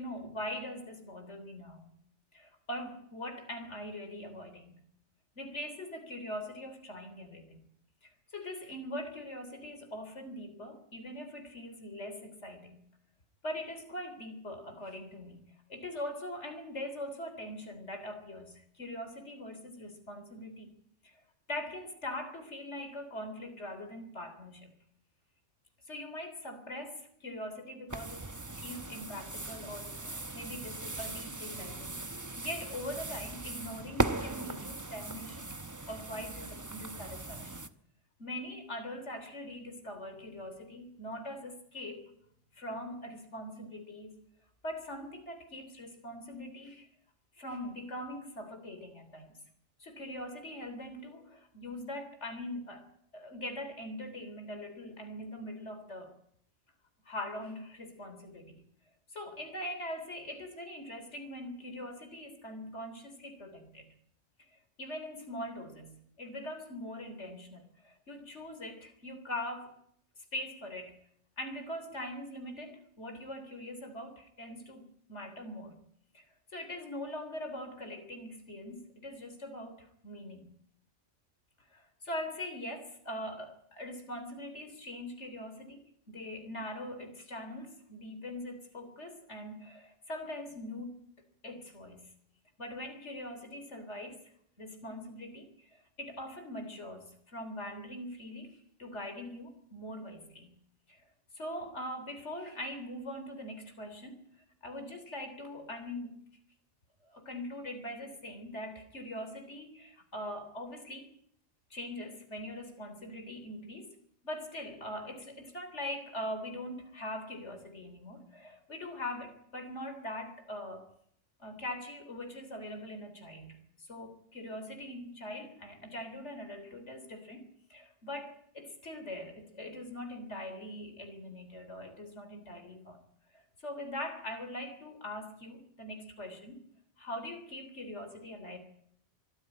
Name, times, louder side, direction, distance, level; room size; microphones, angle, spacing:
voice 1, 0.0-1.9 2.3-4.8 5.4-7.7 8.0-12.9 13.4-15.4 15.7-20.7 21.0-21.2 21.5-24.7 25.9-32.0 32.4-35.6 35.8-37.7 38.2-42.1 42.5-44.2 44.6-46.9 47.4-49.4 49.8-52.9 53.1-56.1 57.1-58.6 59.1-63.9 64.5-69.8 70.3-71.0 71.4-75.8 76.1-76.3 76.5-80.5 81.7-90.9 91.4-92.1 92.6-94.3 94.6-100.5 100.9-101.1 101.4-106.1 107.0-111.1 111.7-114.0 114.2-120.9 121.4-133.0 133.3-136.6 137.0-138.6, left 1 dB, 70° left, 3.7 m, -42 dB
sound 1, 27.9-37.7, right 2 dB, 15° right, 0.9 m, -38 dB
24.0 x 13.5 x 9.8 m
omnidirectional pair, 1.2 m